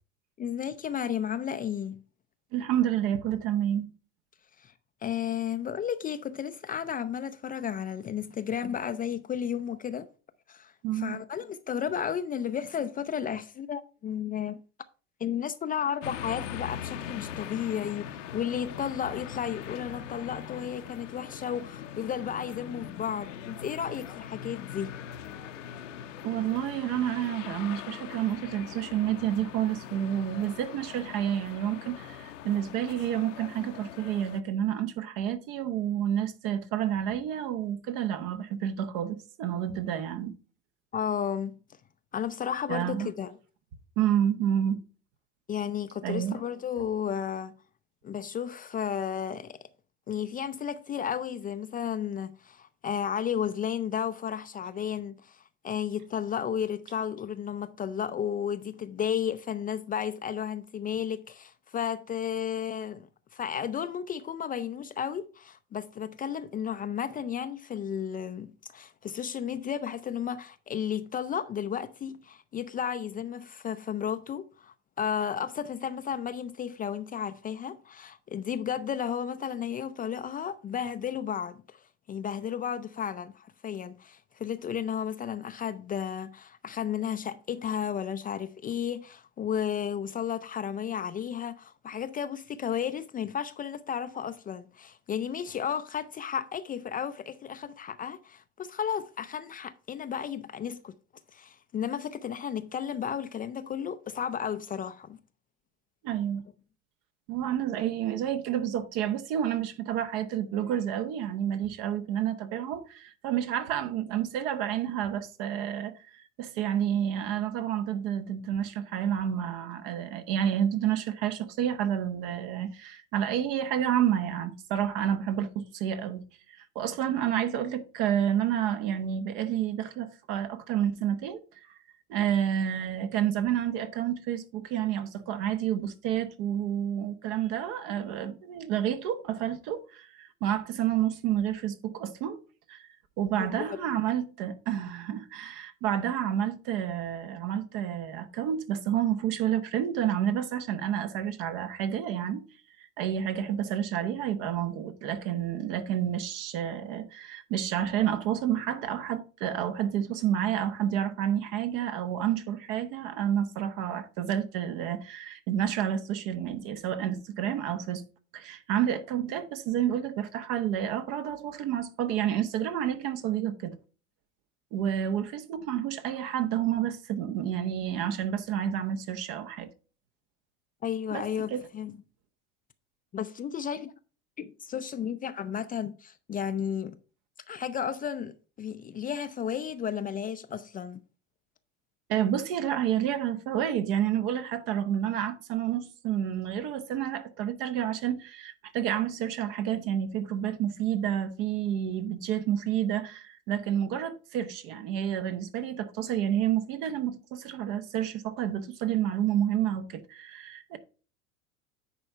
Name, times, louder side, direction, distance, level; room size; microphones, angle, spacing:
voice 1, 0.4-2.0 4.6-4.7 5.0-10.1 10.5-14.6 15.2-24.9 40.9-41.6 42.1-43.4 45.5-47.5 48.0-49.7 50.1-81.8 82.1-100.9 101.3-105.2 143.4-143.8 180.8-182.0 183.1-183.9 184.4-187.0 187.5-191.0, left 8 dB, 25° left, 0.5 m, -33 dB
voice 2, 2.5-3.9 10.8-11.2 26.2-40.3 42.7-43.1 44.0-44.8 46.0-46.4 106.0-106.4 107.3-126.2 126.5-131.4 132.1-142.4 142.7-142.8 143.2-152.4 153.0-168.0 168.3-173.8 174.7-179.7 181.1-181.7 192.1-210.8, right 10 dB, 55° right, 1.2 m, -29 dB
sound 1, 16.0-34.4, left 9 dB, 70° left, 0.9 m, -41 dB
9.9 x 4.4 x 4.5 m
hypercardioid pair, 80°, 38 cm